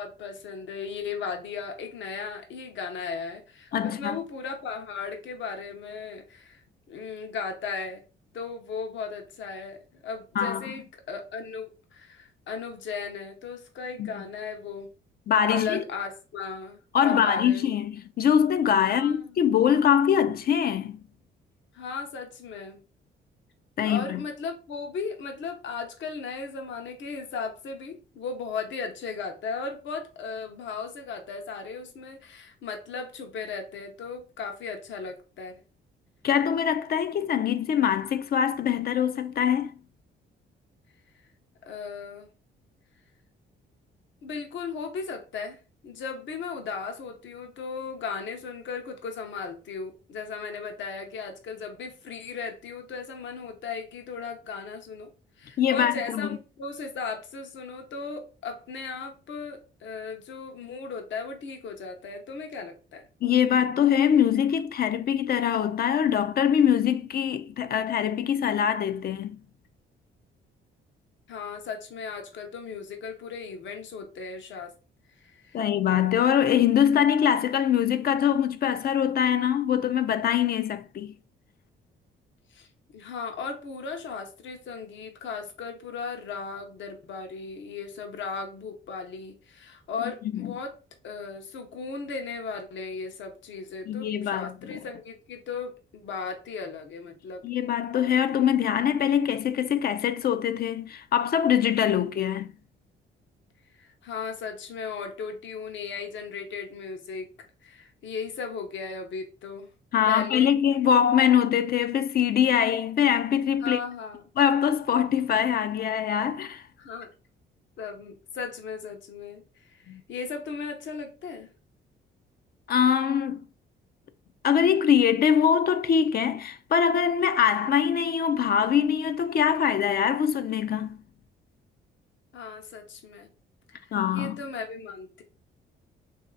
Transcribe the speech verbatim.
बहुत पसंद है। ये वादियाँ एक नया ही गाना आया है, उसमें अच्छा। वो पूरा पहाड़ के बारे में उम, गाता है, तो वो बहुत अच्छा है। अब जैसे हाँ। एक अ, अनु अनुव जैन है, तो उसका एक गाना है वो बारिशें। अलग आसमां और और बारिश। बारिशें जो उसने गाया है हाँ, उसके बोल काफी अच्छे हैं। हाँ सच में। सही और में। मतलब वो भी मतलब आजकल नए जमाने के हिसाब से भी वो बहुत ही अच्छे गाता है और बहुत अ, भाव से गाता है, सारे उसमें मतलब छुपे रहते हैं, तो काफी अच्छा लगता है। क्या तुम्हें लगता है कि संगीत से मानसिक स्वास्थ्य बेहतर हो सकता है? अ, बिल्कुल हो भी सकता है। जब भी मैं उदास होती हूँ तो गाने सुनकर खुद को संभालती हूँ। जैसा मैंने बताया कि आजकल जब भी फ्री रहती हूँ तो ऐसा मन होता है कि थोड़ा गाना सुनो, ये और बात तो जैसा है। उस हिसाब से सुनो तो अपने आप अ, जो मूड होता है वो ठीक हो जाता है। तुम्हें क्या लगता है? ये बात तो है, म्यूजिक एक थेरेपी की तरह होता है और डॉक्टर भी म्यूजिक की थे- थेरेपी की सलाह देते हैं। हाँ सच में, आजकल तो म्यूजिकल पूरे इवेंट्स होते हैं शास्त्र। सही बात है। और हिंदुस्तानी क्लासिकल म्यूजिक का जो मुझ पे असर होता है ना, वो तो मैं बता ही नहीं सकती। हाँ, और पूरा शास्त्रीय संगीत, खासकर पूरा राग दरबारी, ये सब राग भूपाली, और हम्म, बहुत अ, सुकून देने वाले ये सब चीजें, तो ये बात तो शास्त्रीय है। संगीत की तो बात ही अलग है मतलब। ये बात तो है। और तुम्हें ध्यान है पहले कैसे कैसे कैसेट्स होते थे? अब सब डिजिटल हो गया है। हाँ सच में, auto tune, AI generated music, यही सब हो गया है अभी तो। हाँ, पहले पहले के वॉकमैन होते थे, फिर सीडी आई, फिर एम पी थ्री हाँ प्लेयर, हाँ और अब तो स्पॉटिफाई आ गया है यार। हाँ, सब सच में सच में। ये सब तुम्हें अच्छा लगता है? अम अगर ये क्रिएटिव हो तो ठीक है, पर अगर इनमें आत्मा ही नहीं हो, भाव ही नहीं हो, तो क्या फायदा यार वो सुनने का। हाँ सच में, ये हाँ। तो मैं भी मानती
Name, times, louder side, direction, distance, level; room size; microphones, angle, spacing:
voice 1, 0.0-8.0 8.3-14.9 15.5-17.6 18.8-19.3 21.7-22.8 23.8-35.6 41.6-42.3 44.2-55.1 55.4-63.0 71.3-74.7 75.2-75.6 82.5-82.7 82.9-90.7 91.0-97.4 103.8-107.3 107.6-109.7 110.1-110.5 113.6-114.2 116.8-117.1 117.8-121.5 132.3-133.3 133.7-135.2, left 5 dB, 70° left, 0.9 m, -36 dB
voice 2, 3.7-4.2 10.4-10.6 14.0-14.1 15.3-15.8 16.9-21.0 23.8-24.2 36.2-39.7 55.6-56.4 63.2-69.4 75.5-81.1 90.3-90.4 93.9-94.8 97.4-102.5 109.9-113.8 114.4-116.6 119.9-120.0 122.7-123.4 124.4-131.0 133.9-134.4, left 8 dB, 50° left, 0.4 m, -23 dB
3.2 x 2.7 x 3.6 m
cardioid pair, 90°, 20 cm